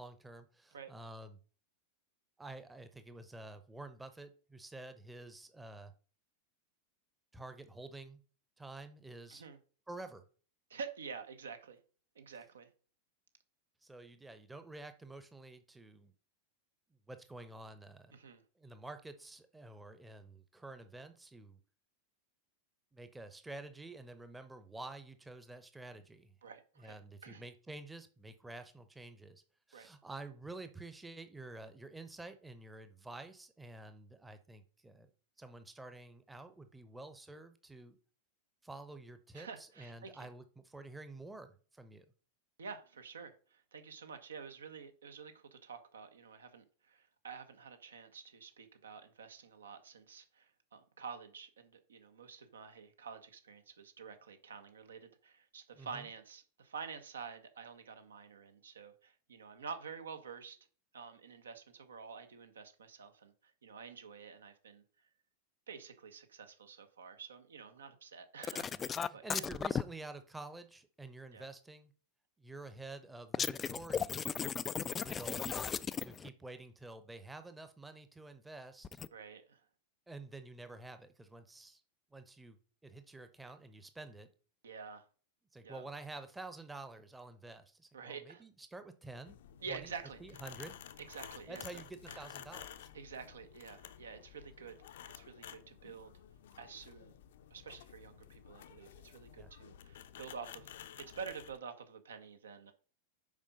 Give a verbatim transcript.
long term. Right. Um, I, I think it was uh, Warren Buffett who said his uh, target holding time is mm-hmm. forever. Yeah, exactly. Exactly. So you, yeah, you don't react emotionally to what's going on uh, mm-hmm. in the markets or in current events. You make a strategy and then remember why you chose that strategy. Right. And if you make changes, make rational changes. Right. I really appreciate your uh, your insight and your advice, and I think uh, someone starting out would be well served to follow your tips. And I look forward to hearing more from you. Yeah, for sure. Thank you so much. Yeah, it was really it was really cool to talk about. You know, I haven't I haven't had a chance to speak about investing a lot since um, college, and you know, most of my college experience was directly accounting related. So the mm-hmm. finance the finance side, I only got a minor in. So you know, I'm not very well versed um, in investments overall. I do invest myself, and you know, I enjoy it, and I've been basically successful so far. So you know, I'm not upset. But, and if you're recently out of college and you're investing, yeah. you're ahead of the majority who keep waiting till they have enough money to invest, right? And then you never have it, because once once you it hits your account and you spend it, yeah, it's like, yeah. well, when I have a thousand dollars, I'll invest. It's like, right. well, maybe start with ten, yeah, twenty, exactly, fifty, one hundred. Exactly. That's yeah. how you get the thousand dollars. Exactly. Yeah, yeah. It's really good. It's really good to build as soon, especially for younger people. I believe it's really good yeah. to build off of. It's better to build off of a penny than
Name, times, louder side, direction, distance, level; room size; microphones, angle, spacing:
voice 1, 0.0-1.4 2.4-5.9 7.3-8.2 8.6-9.4 9.9-10.2 13.8-16.1 17.1-18.2 18.6-21.6 22.9-26.3 26.8-29.4 29.7-35.1 35.4-38.0 38.6-42.0 55.7-56.1 68.7-71.9 72.4-74.1 74.9-75.7 76.0-78.9 80.1-81.8 82.1-84.3 85.5-89.4 89.7-89.9 90.2-90.8 91.5-92.9 99.3-99.5, right 2 dB, 10° right, 0.9 m, -49 dB
voice 2, 10.7-11.8 12.1-12.7 18.1-18.4 26.4-26.9 27.2-27.4 29.7-29.9 39.3-40.1 42.6-60.6 60.9-63.3 63.6-64.8 65.7-69.5 71.3-71.5 79.1-79.6 84.6-85.0 85.6-85.9 87.9-88.4 89.6-90.4 91.1-91.8 92.1-92.3 92.9-94.8 95.1-96.1 96.6-97.1 97.5-102.7, right 6 dB, 70° right, 1.2 m, -49 dB
sound 1, 68.4-69.8 73.3-76.3 78.8-79.1, left 7 dB, 20° left, 0.3 m, -36 dB
sound 2, 89.2-101.6, left 10 dB, 55° left, 0.6 m, -53 dB
7.3 x 5.0 x 5.3 m
figure-of-eight pair, 90°, 0 cm